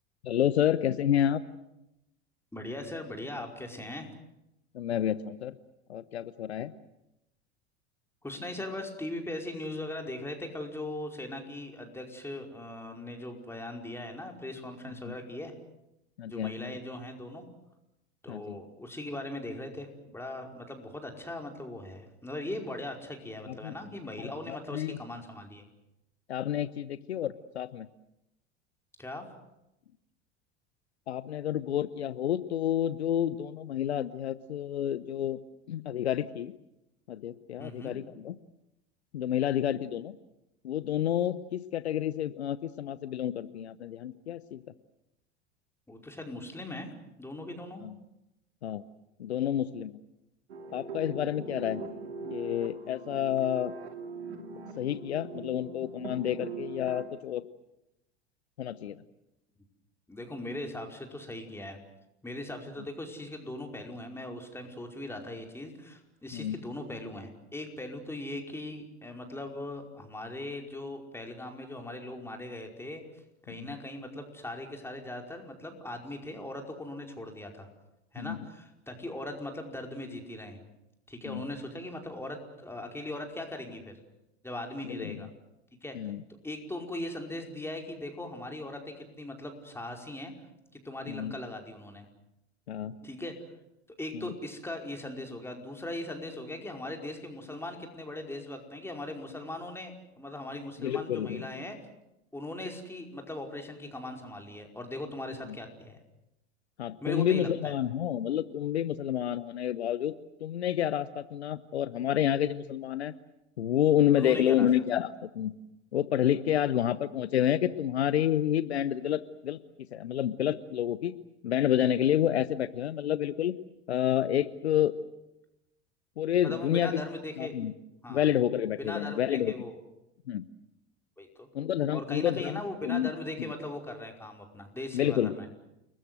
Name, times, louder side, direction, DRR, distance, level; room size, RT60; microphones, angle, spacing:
voice 1, 0.2-1.4 4.7-5.6 5.9-6.7 15.1-15.2 16.2-16.7 18.3-18.6 23.5-23.7 24.2-25.0 26.3-27.9 31.1-35.4 35.7-36.5 37.1-38.3 39.1-40.1 40.6-44.6 47.8-47.9 48.6-48.8 49.2-49.9 50.7-51.9 52.3-53.7 54.8-57.4 58.6-59.0 66.3-66.6 73.5-73.7 78.2-78.4 81.3-81.4 84.8-85.2 85.9-86.2 91.1-91.4 92.7-92.9 94.2-94.3 100.8-101.5 106.8-113.1 113.6-115.5 115.9-119.6 119.9-121.1 121.4-123.5 123.9-125.0 126.2-127.0 127.4-127.7 128.1-129.5 130.3-130.4 131.5-133.1 134.9-135.4, left 11 dB, 70° left, 16 dB, 0.9 m, -29 dB
voice 2, 2.5-4.1 8.2-15.5 16.3-17.4 18.2-25.6 29.0-29.3 37.6-38.0 45.9-46.9 47.2-47.8 60.1-61.8 62.2-73.0 73.4-77.7 78.1-80.6 81.1-83.9 84.4-85.3 85.8-86.0 86.4-90.3 90.7-92.1 93.0-93.3 94.0-101.8 102.3-106.0 107.0-107.7 114.1-114.7 126.4-127.6 128.0-128.3 128.8-129.7 131.2-131.5 131.9-135.5, left 1 dB, 5° left, 3 dB, 5.1 m, -39 dB
sound 1, 50.5-57.0, right 4 dB, 75° right, 2.9 m, -41 dB
30.0 x 21.0 x 7.8 m, 0.87 s
figure-of-eight pair, 75°, 33 cm